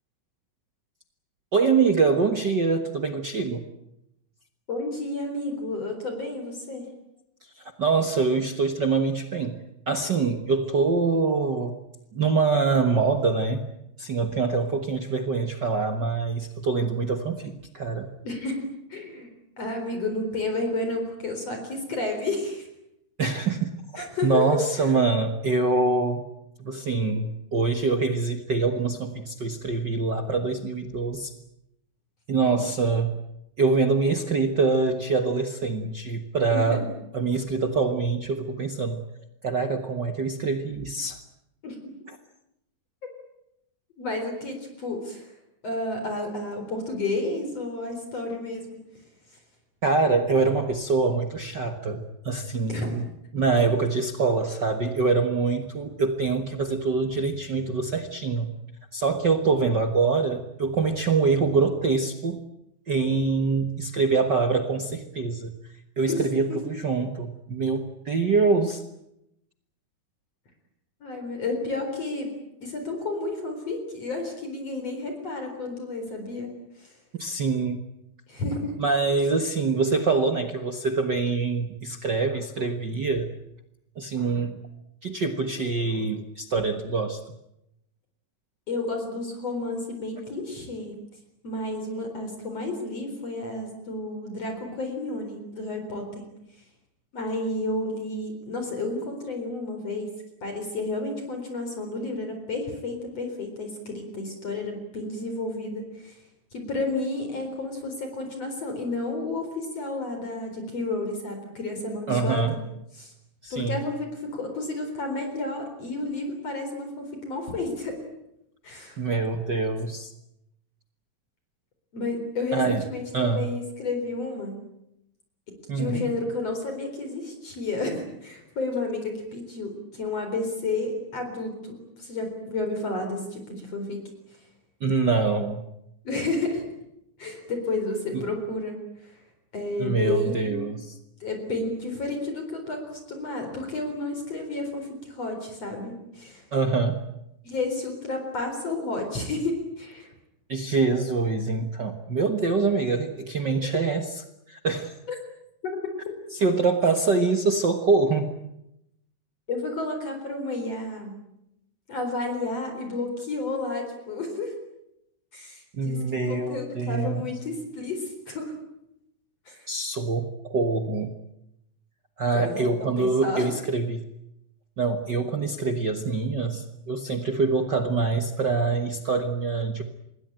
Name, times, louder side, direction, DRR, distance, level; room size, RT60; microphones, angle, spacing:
voice 1, 1.5-3.7 7.6-9.6 9.9-11.8 12.1-13.7 14.0-18.1 23.2-23.7 24.2-26.3 26.6-31.3 32.3-33.1 33.6-36.8 37.1-39.0 39.4-41.2 42.1-42.2 49.8-58.5 58.9-62.4 62.9-65.5 66.0-68.8 77.1-77.8 78.8-83.3 83.9-84.6 85.0-87.2 112.1-112.6 113.4-113.8 119.0-120.1 122.5-122.8 123.1-123.4 125.7-126.0 134.8-135.6 138.1-138.2 139.8-140.9 146.5-147.0 150.5-154.1 154.5-154.9 156.3-158.3 165.7-167.3 169.7-171.2 172.2-174.0 174.8-179.8, right 4 dB, 60° right, 6 dB, 1.1 m, -25 dB
voice 2, 4.7-6.8 18.2-18.6 18.9-19.3 19.6-22.7 24.0-24.9 36.5-36.8 41.6-41.9 44.0-45.3 45.6-48.8 52.6-52.9 66.0-66.2 66.5-66.6 71.0-72.3 72.6-76.5 76.8-76.9 78.3-78.7 88.7-91.0 91.4-96.3 97.1-100.2 100.4-106.2 106.5-112.6 113.0-113.1 113.5-118.0 118.6-119.0 121.9-124.6 125.7-134.1 136.0-136.6 137.2-138.8 139.0-139.1 139.5-140.7 141.2-146.4 147.4-150.1 155.1-155.2 155.6-155.8 159.5-161.2 161.9-164.5 165.3-168.5 169.5-169.7 172.3-172.6 173.0-173.5, left 2 dB, 45° left, 4 dB, 5.1 m, -31 dB
26.5 x 21.5 x 9.0 m, 0.83 s
omnidirectional pair, 4.2 m